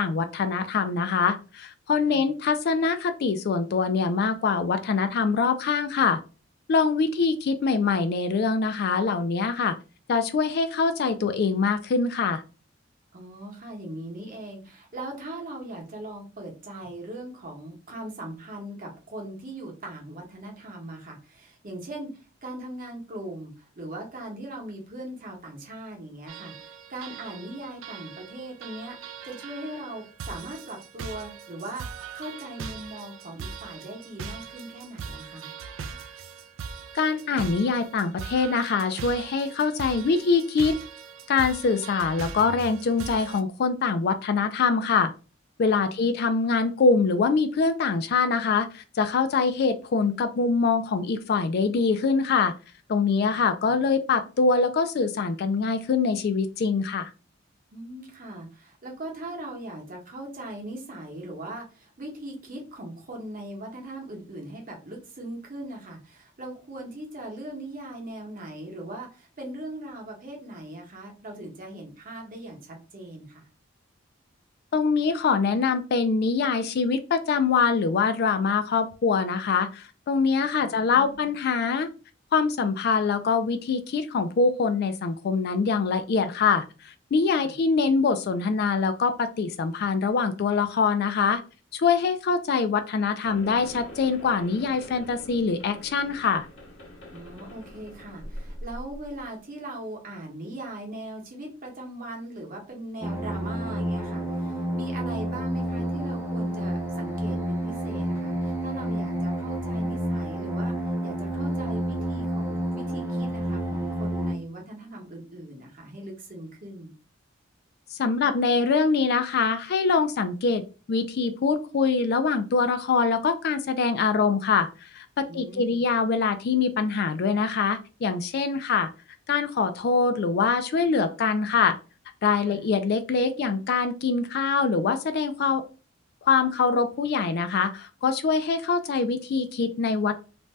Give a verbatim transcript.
ต่างวัฒนธรรมนะคะเพราะเน้นทัศนคติส่วนตัวเนี่ยมากกว่าวัฒนธรรมรอบข้างค่ะลองวิธีคิดใหม่ๆในเรื่องนะคะเหล่านี้ค่ะจะช่วยให้เข้าใจตัวเองมากขึ้นค่ะ อ๋อค่ะอย่างนี้นี่เองแล้วถ้าเราอยากจะลองเปิดใจเรื่องของความสัมพันธ์กับคนที่อยู่ต่างวัฒนธรรมอะค่ะอย่างเช่นการทำงานกลุ่มหรือว่าการที่เรามีเพื่อนชาวต่างชาติอย่างเงี้ยค่ะการอ่านนิยายต่างประเทศตรงเนี้ยจะช่วยให้เราสามารถปรับตัวหรือว่าเข้าใจมุมมองของอีกฝ่ายได้ดีมากขึ้นแค่ไหนอะคะการอ่านนิยายต่างประเทศนะคะช่วยให้เข้าใจวิธีคิดการสื่อสารแล้วก็แรงจูงใจของคนต่างวัฒนธรรมค่ะเวลาที่ทำงานกลุ่มหรือว่ามีเพื่อนต่างชาตินะคะจะเข้าใจเหตุผลกับมุมมองของอีกฝ่ายได้ดีขึ้นค่ะตรงนี้อะค่ะก็เลยปรับตัวแล้วก็สื่อสารกันง่ายขึ้นในชีวิตจริงค่ะ อืมค่ะแล้วก็ถ้าเราอยากจะเข้าใจนิสัยหรือว่าวิธีคิดของคนในวัฒนธรรมอื่นๆให้แบบลึกซึ้งขึ้นนะคะเราควรที่จะเลือกนิยายแนวไหนหรือว่าเป็นเรื่องราวประเภทไหนอะคะเราถึงจะเห็นภาพได้อย่างชัดเจนค่ะตรงนี้ขอแนะนำเป็นนิยายชีวิตประจำวันหรือว่าดราม่าครอบครัวนะคะตรงเนี้ยค่ะจะเล่าปัญหาความสัมพันธ์แล้วก็วิธีคิดของผู้คนในสังคมนั้นอย่างละเอียดค่ะนิยายที่เน้นบทสนทนาแล้วก็ปฏิสัมพันธ์ระหว่างตัวละครนะคะช่วยให้เข้าใจวัฒนธรรมได้ชัดเจนกว่านิยายแฟนตาซีหรือแอคชั่นค่ะ อ๋อโอเคค่ะแล้วเวลาที่เราอ่านนิยายแนวชีวิตประจำวันหรือว่าเป็นแนวดราม่าอย่างเงี้ยค่ะมีอะไรบ้างไหมคะที่เราควรจะสังเกตเป็นพิเศษอะค่ะถ้าเราอยากจะเข้าใจนิสัยหรือว่าอยากจะเข้าใจวิธีของวิธีคิดนะคะของคนในวัฒนธรรมอื่นๆน่ะค่ะให้ลึกซึ้งขึ้นสำหรับในเรื่องนี้นะคะให้ลองสังเกตวิธีพูดคุยระหว่างตัวละครแล้วก็การแสดงอารมณ์ค่ะปอืฏิกิริมยาเวลาที่มีปัญหาด้วยนะคะอย่างเช่นค่ะการขอโทษหรือว่าช่วยเหลือกันค่ะรายละเอียดเล็กๆอย่างการกินข้าวหรือว่าแสดงความความเคารพผู้ใหญ่นะคะก็ช่วยให้เข้าใจวิธีคิดในวัด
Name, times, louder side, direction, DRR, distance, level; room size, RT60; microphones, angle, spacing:
voice 1, 0.0-6.2 6.7-9.8 10.1-12.4 36.9-40.7 41.3-45.1 45.6-52.5 52.9-57.1 74.7-81.9 82.3-91.4 91.7-96.5 117.9-120.6 120.9-128.9 129.3-131.8 132.2-135.6 136.2-140.1, left 5 dB, 55° left, 10 dB, 0.3 m, -24 dB
voice 2, 13.1-35.5 45.9-46.2 53.2-53.8 57.7-73.4 80.6-81.2 87.4-87.6 97.1-116.9 125.3-125.8 132.4-132.6, right 1 dB, 45° right, 0 dB, 0.9 m, -40 dB
sound 1, 26.3-43.4, right 6 dB, 75° right, 0.3 m, -40 dB
sound 2, 93.2-99.2, equal, 70° left, 0.9 m, -43 dB
sound 3, 103.0-114.3, right 1 dB, 10° right, 0.4 m, -29 dB
2.5 x 2.2 x 3.2 m, 0.33 s
head